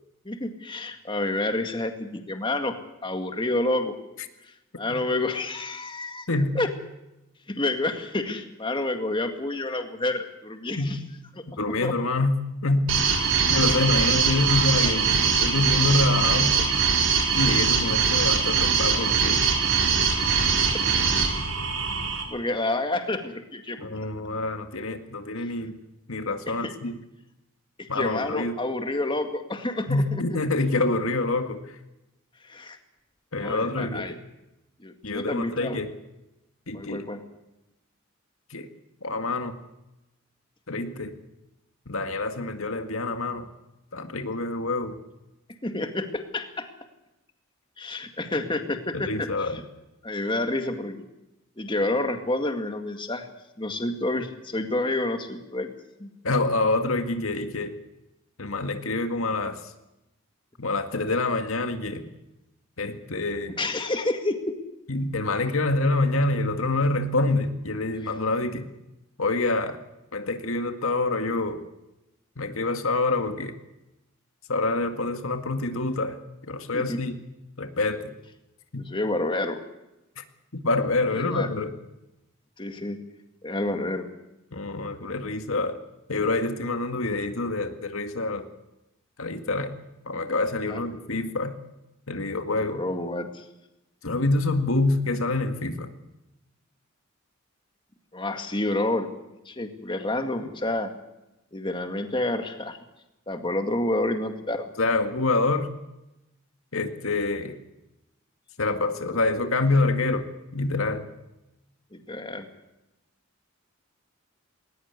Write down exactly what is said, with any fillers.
A mí me da risa este y que, mano, aburrido, loco. Mano, me cogió, me, co- mano, me cogió a puño una mujer durmiendo. Durmiendo, hermano. No sé, imagínate eso, o sea, que estoy durmiendo relajado y llegué a comer que me levanta a trompar porque Porque daba ganas, porque que, no, ah, no tiene, no tiene ni, ni razón así. que, Mano, mano, aburrido. aburrido, loco. Qué aburrido, loco. Pero Ay, otro ay, que, yo, que yo yo te también mostré trabajo. que, y ¿Cuál, cuál, cuál? que, que, oh, mano, triste. Daniela se metió lesbiana, mano. Tan rico que es el huevo. Qué risa, vale. A mí me da risa porque. Y que ahora responde los mensajes. No soy tu amigo, soy tu amigo, no soy tu ex. A, a otro y que, y que el man le escribe como a las, como a las tres de la mañana y que, este, y el man le escribe a las tres de la mañana y el otro no le responde. Y él le manda un audio y que, oiga, me está escribiendo a esta hora, yo me escribo a esa hora porque esa hora le responde son las prostitutas. Yo no soy así, respete. Yo soy el barbero. Barbero, ¿eh? El bar- Barbero. Sí, sí, es el barbero. No, me pone risa. Y bro, ahí te estoy mandando videitos de, de risa al, al Instagram. Oh, me acaba de salir uno de Ah, FIFA, del bro, videojuego. what? ¿Tú no has visto esos bugs que salen en FIFA? No, así, bro. Che, culé random. O sea, literalmente agarrar. Tapó el otro jugador y no quitaron. O sea, un jugador, este, se la pasó, o sea, hizo cambio de arquero, literal. Literal.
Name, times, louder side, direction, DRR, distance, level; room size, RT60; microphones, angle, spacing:
voice 1, 0.3-2.8 3.0-3.9 4.8-6.3 6.5-6.7 7.5-11.0 11.3-11.9 13.3-13.5 15.9-16.0 20.7-20.8 22.3-23.9 26.5-26.7 27.9-30.2 32.4-32.8 33.4-34.1 34.8-35.8 36.7-37.2 45.6-46.7 47.8-49.7 50.0-51.1 51.6-53.3 53.6-55.7 56.0-56.1 63.6-64.5 76.7-77.0 78.9-79.6 81.1-81.5 82.6-83.0 83.4-84.1 90.7-90.8 92.7-93.4 98.1-99.1 99.5-100.9 101.5-102.8 103.3-104.7 111.9-112.5, left 2 dB, 25° left, 6 dB, 2.0 m, -29 dB
voice 2, 6.3-6.6 10.8-10.9 11.6-12.9 13.5-16.6 17.3-19.4 23.8-25.7 26.1-26.9 27.9-28.6 29.9-31.6 33.3-34.1 35.0-35.9 36.7-37.0 38.5-38.7 39.0-39.5 40.7-41.1 41.9-43.5 43.9-45.0 48.9-49.6 56.2-57.7 58.4-59.7 60.6-62.1 62.8-63.5 64.9-68.7 69.2-69.8 70.1-71.6 72.4-73.5 74.5-76.2 76.5-77.2 77.6-78.1 78.7-78.8 80.2-80.3 80.5-81.7 84.5-85.8 86.1-88.4 89.2-89.7 90.1-91.6 92.1-92.8 94.0-95.9 104.8-105.7 106.7-107.6 108.6-110.2 110.5-111.1, left 2 dB, 80° left, 7 dB, 2.0 m, -26 dB
sound 1, 12.9-22.2, right 6 dB, 60° right, 4.7 m, -22 dB
20.0 x 19.5 x 8.2 m, 0.93 s
head